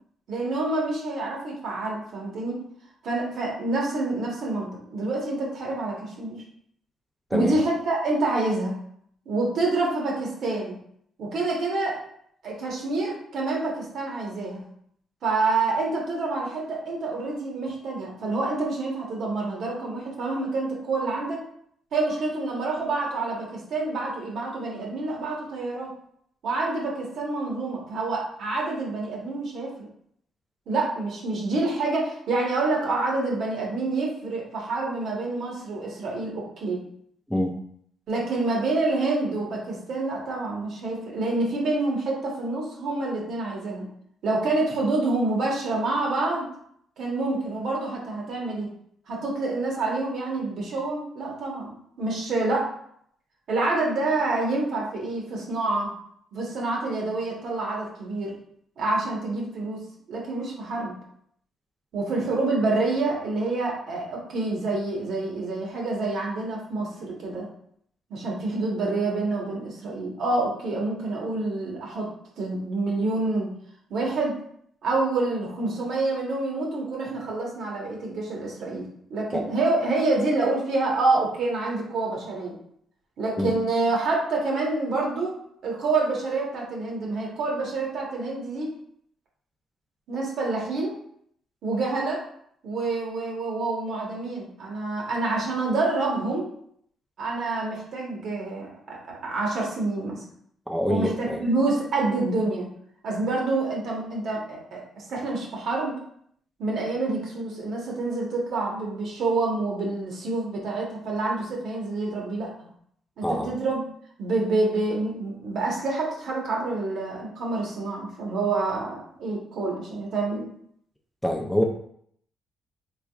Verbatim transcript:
لإن هُم مش هيعرفوا يتفعّلوا فهمتني؟ ف فنفس ال نفس المنطق، دلوقتي أنت بتحارب على كشمير، ودي تمام. حتّة أنت عايزها، وبتضرب في باكستان، وكده، كده كشمير كمان باكستان عايزاها، فأنت بتضرب على حتّة أنت already محتاجها، فاللي هو أنت مش هينفع تدمّرها، ده رقم واحد فمهما كانت القوة اللي عندك، هي مشكلتهم لمّا راحوا بعتوا على باكستان بعتوا إيه، بعتوا بني آدمين؟ لأ بعتوا طيارات، وعند باكستان منظومة، فهو عدد البني آدمين مش هيفرق. لأ، مش مش دي الحاجة يعني أقول لك آه عدد البني آدمين يفرق في حرب ما بين مصر وإسرائيل أوكي. إمم. لكن ما بين الهند وباكستان لأ طبعًا مش هيفرق، لإن في بينهم حتّة في النُص هُم الاتنين عايزينها، لو كانت حدودهم مباشرة مع بعض كان ممكن، وبرضه هت هتعمل إيه؟ هتطلق الناس عليهم يعني بشِوَم؟ لأ طبعًا، مش لأ، العدد ده ينفع في إيه، في صناعة، في الصناعات اليدوية تطلّع عدد كبير عشان تجيب فلوس، لكن مش في حرب. وفي الحروب البرية اللي هي آآ أوكي زي زي زي حاجة زي عندنا في مصر كده، عشان في حدود برية بيننا وبين إسرائيل، آه أوكي ممكن أقول أحط مليون واحد، أول خمسمية منهم يموتوا نكون إحنا خلّصنا على بقية الجيش الإسرائيلي، لكن هي هي دي اللي أقول فيها آه أوكي أنا عندي قوة بشرية، إمم. لكن حتى كمان برضه القوة البشرية بتاعة الهند، ما هي القوة البشرية بتاعة الهند دي ناس فلاحين وجهلة و و و ومعدمين، أنا أنا عشان أدرّبهم أنا محتاج أ عشر سنين مثلًا، هاقول لِك ومحتاج حاجة. فلوس قد الدنيا، أصل برضه أنت م أنت أ أ أصل إحنا مش في حرب من أيام الهكسوس، الناس هتنزل تطلع ب بالشوَم وبالسيوف بتاعتها، فاللي عنده سيف هينزل يضرب بيه، لأ، أنت أها. بتضرب ب ب ب م بأسلحة بتتحرك عبر ال القمر الصناعي، فاللي هو إيه القوة البشرية هتعمل إيه؟ طيب هو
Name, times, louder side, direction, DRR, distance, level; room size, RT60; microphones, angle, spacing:
voice 1, 0.3-2.6 3.0-6.4 7.3-8.7 9.2-10.8 11.2-12.0 12.4-14.6 15.2-21.4 21.9-25.9 26.4-29.9 30.7-36.8 38.1-43.9 44.2-46.5 47.0-48.7 49.1-52.7 53.5-55.9 56.3-58.4 58.8-60.9 61.9-67.5 68.1-72.1 72.4-73.5 73.9-74.4 74.8-82.6 83.2-85.4 85.6-88.7 90.1-91.0 91.6-92.2 92.6-96.5 97.2-100.2 100.9-102.7 103.0-105.9 106.6-112.5 113.2-113.8 114.2-120.5, right 3 dB, 70° right, -2 dB, 1.1 m, -27 dB
voice 2, 100.7-101.4 113.2-113.5 121.2-121.6, equal, ahead, 1 dB, 0.5 m, -25 dB
3.4 x 3.4 x 2.3 m, 0.67 s
cardioid pair, 90°, 0 cm